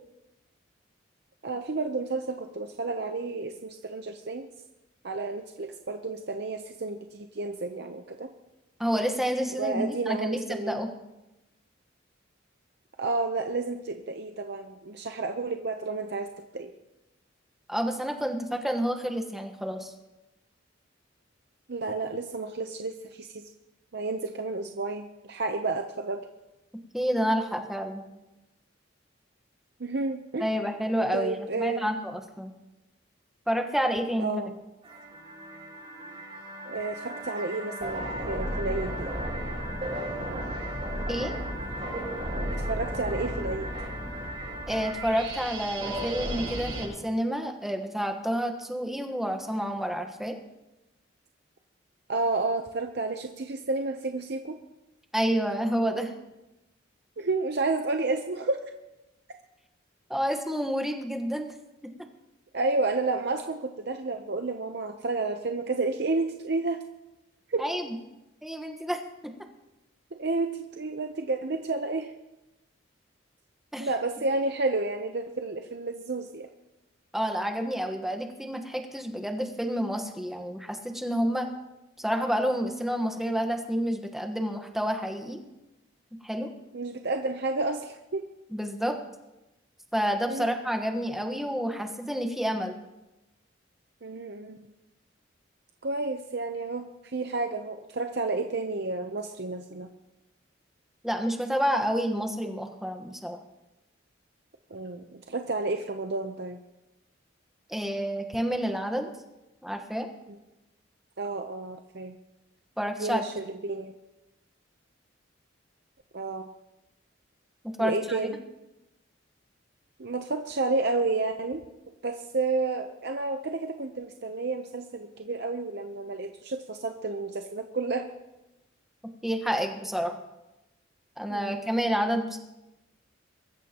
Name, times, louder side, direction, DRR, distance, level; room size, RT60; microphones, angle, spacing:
voice 1, 1.4-4.5 5.0-8.3 9.6-10.8 13.0-16.7 21.7-23.5 23.9-26.2 29.8-30.5 31.1-31.9 34.2-34.6 36.6-39.2 42.5-43.7 52.1-54.6 57.2-58.6 62.5-66.8 67.5-67.6 70.1-72.1 73.8-76.5 86.7-88.3 90.3-90.5 94.0-94.6 95.8-99.9 104.7-106.6 111.2-112.2 113.0-113.9 116.1-116.5 117.8-118.4 120.0-121.6 122.0-128.1 131.3-131.7, right 3 dB, 55° right, 5 dB, 0.8 m, -31 dB
voice 2, 8.8-10.9 17.7-19.9 26.9-28.0 30.4-32.5 33.5-34.3 41.1-41.4 44.7-50.4 55.1-56.1 60.1-61.5 61.8-61.9 67.6-68.0 68.4-69.3 73.7-73.9 77.1-81.5 82.0-85.4 86.2-86.5 88.5-89.0 89.9-92.7 101.0-103.4 107.7-109.1 109.6-110.1 112.8-113.2 117.6-118.4 129.2-130.2 131.2-132.4, equal, ahead, 4 dB, 1.3 m, -29 dB
sound 1, 34.8-46.8, right 1 dB, 35° right, 5.9 m, -34 dB
23.0 x 14.0 x 3.0 m, 0.96 s
head